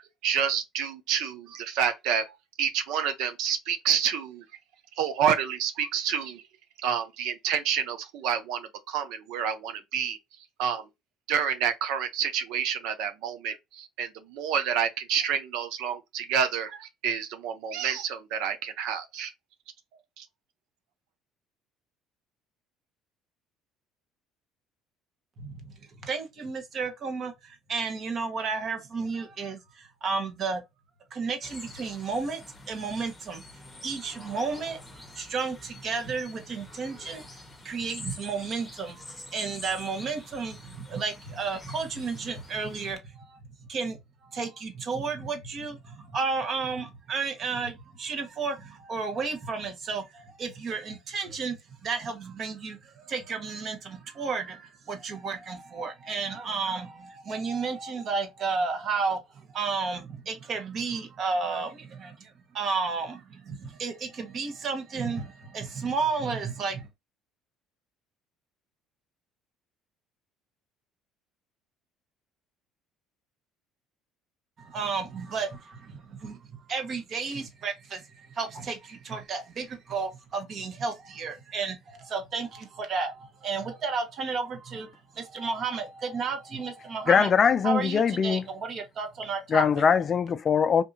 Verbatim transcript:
just due to the fact that each one of them speaks to, wholeheartedly speaks to um, the intention of who I want to become and where I want to be um, during that current situation or that moment. And the more that I can string those long together is the more momentum that I can have. Thank you, Mister Akuma. And you know what I heard from you is um, the connection between moment and momentum. Each moment strung together with intention creates momentum. And that momentum, like uh, Coach mentioned earlier, can take you toward what you are um, uh, shooting for or away from it. So if your intention, that helps bring you, take your momentum toward what you're working for. And um, when you mentioned like uh, how um, it can be, uh, um, it, it could be something as small as like um, but every day's breakfast helps take you toward that bigger goal of being healthier. And so thank you for that. And with that, I'll turn it over to Mister Muhammad. Good night to you, Mister Muhammad. Grand Rising, How are you today? And what are your thoughts on our topic? Grand Rising for all.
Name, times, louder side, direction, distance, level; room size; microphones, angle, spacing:
voice 1, 0.2-4.4 5.0-6.4 6.8-10.2 10.6-10.9 11.3-19.3 20.2-20.3, right 8 dB, 80° right, 0.7 m, -28 dB
voice 2, 25.4-30.6 31.1-33.4 33.8-37.2 37.6-43.4 43.7-44.0 44.3-51.6 51.8-66.9 74.6-87.3 87.6-89.6, right 4 dB, 40° right, 1.1 m, -32 dB
sound 1, 31.4-43.0, left 1 dB, 10° left, 1.1 m, -46 dB
voice 3, 87.1-88.4 89.5-90.8, left 6 dB, 35° left, 0.3 m, -22 dB
3.7 x 2.7 x 2.6 m
cardioid pair, 130°, 0 cm